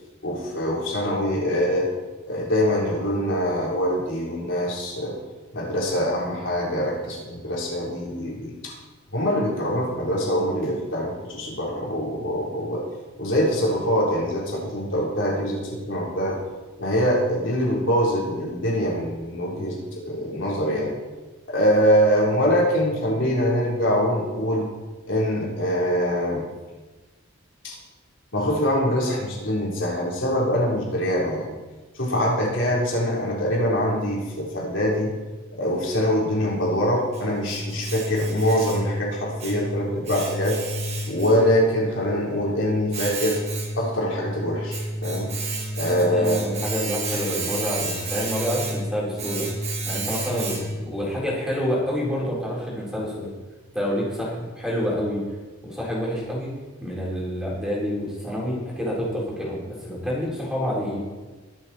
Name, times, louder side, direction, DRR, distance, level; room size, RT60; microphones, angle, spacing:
voice 1, 0.2-1.9 2.3-5.2 5.5-8.7 9.1-12.8 13.2-16.4 16.8-21.0 21.5-24.7 25.1-26.5 27.6-27.8 28.3-31.6 31.9-35.1 35.5-40.6 41.0-43.4 43.8-45.3 45.8-46.3 46.7-46.8, equal, 70° left, -4 dB, 4.2 m, -24 dB
Domestic sounds home sounds, 36.6-51.0, right 2 dB, 35° right, 2.1 m, -31 dB
voice 2, 45.9-49.6 49.9-53.3 53.7-55.2 55.6-56.5 56.8-61.0, equal, 5° right, -5 dB, 4.2 m, -28 dB
23.0 x 7.8 x 4.5 m, 1.3 s
head